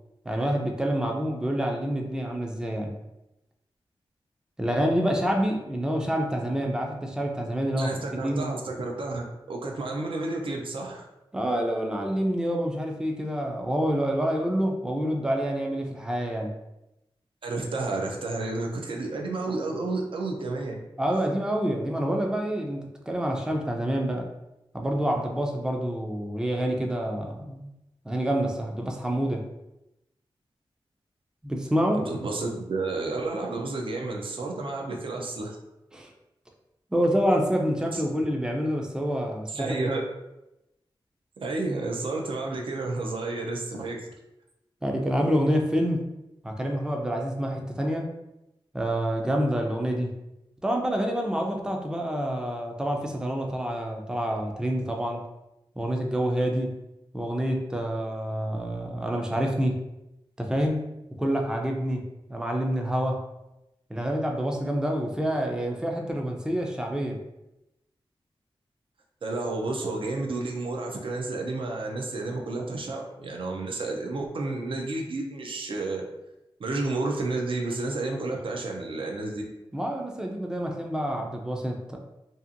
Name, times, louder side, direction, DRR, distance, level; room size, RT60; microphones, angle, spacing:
voice 1, 0.3-2.9 4.6-8.0 8.2-8.5 11.3-16.6 21.0-22.8 23.1-24.3 24.7-27.7 28.0-29.4 31.4-32.1 35.9-36.1 36.9-39.8 44.8-46.0 46.4-48.1 48.7-50.1 50.6-55.2 55.8-56.8 57.1-59.8 60.4-60.8 61.2-63.2 63.9-67.2 79.7-82.0, equal, 5° right, 2 dB, 0.4 m, -27 dB
voice 2, 7.7-11.0 17.4-20.8 31.9-35.6 37.9-38.0 39.5-40.0 41.4-44.1 69.2-76.1 76.6-79.4, right 2 dB, 65° right, 1 dB, 0.5 m, -31 dB
2.6 x 2.4 x 2.5 m, 0.92 s
wide cardioid pair, 100°, 10 cm